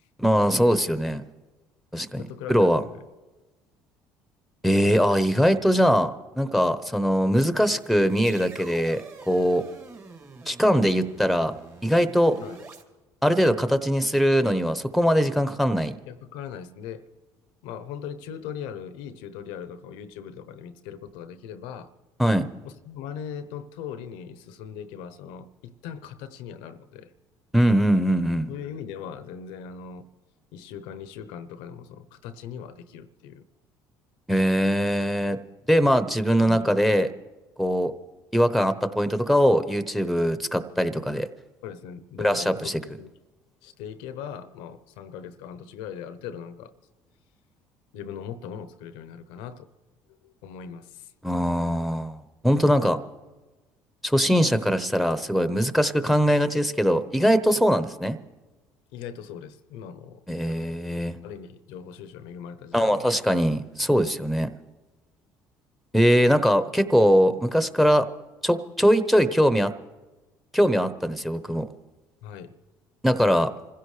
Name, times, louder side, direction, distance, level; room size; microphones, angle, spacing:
voice 1, 0.2-1.2 1.9-2.2 2.5-2.8 4.6-6.1 6.3-9.0 9.3-9.6 10.5-11.5 11.8-12.3 13.2-15.9 22.2-22.5 27.5-28.5 34.3-35.4 35.7-37.1 37.6-37.9 38.3-41.3 42.2-42.8 51.2-53.0 54.0-58.2 60.3-61.1 62.7-64.5 65.9-68.1 68.4-69.7 70.5-71.6 73.0-73.5, equal, ahead, 1.0 m, -21 dB
voice 2, 2.2-3.0 12.4-12.6 16.1-17.1 17.6-21.9 22.6-27.1 28.5-30.1 30.5-33.4 36.4-36.9 41.6-43.1 43.6-46.7 47.9-49.7 50.2-51.1 51.4-51.5 58.9-60.8 61.2-63.2 72.2-72.6, left 8 dB, 80° left, 0.9 m, -39 dB
sound 1, 7.5-12.8, right 3 dB, 35° right, 2.5 m, -47 dB
26.0 x 16.0 x 3.3 m
supercardioid pair, 85°, 8 cm